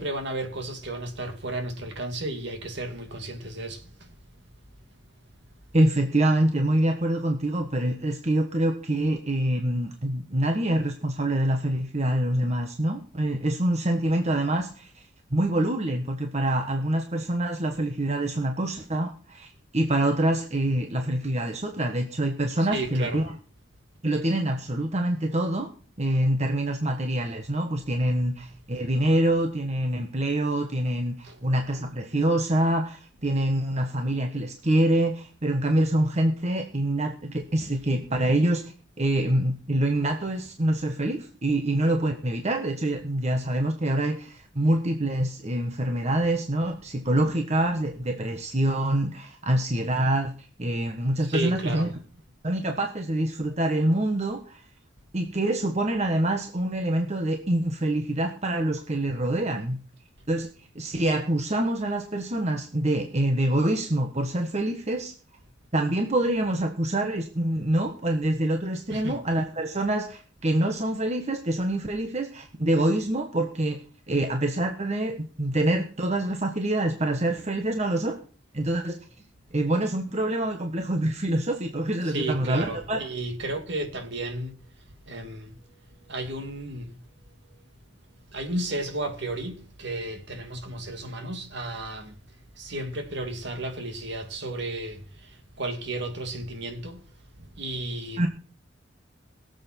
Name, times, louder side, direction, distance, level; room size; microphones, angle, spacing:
voice 1, 0.0-4.1 22.6-23.2 31.2-31.4 51.2-51.9 68.9-69.2 82.0-84.6 85.1-85.6 86.1-87.0 88.3-92.2 92.5-97.1 97.4-98.2, right 2 dB, 65° right, 2.5 m, -33 dB
voice 2, 5.7-15.0 15.3-23.3 24.0-25.7 26.0-50.3 50.6-51.9 52.4-54.6 55.1-59.8 60.3-60.5 60.7-65.1 65.7-78.2 78.5-79.0 79.5-83.0 98.2-98.3, right 1 dB, 35° right, 1.4 m, -26 dB
21.5 x 7.8 x 4.5 m
head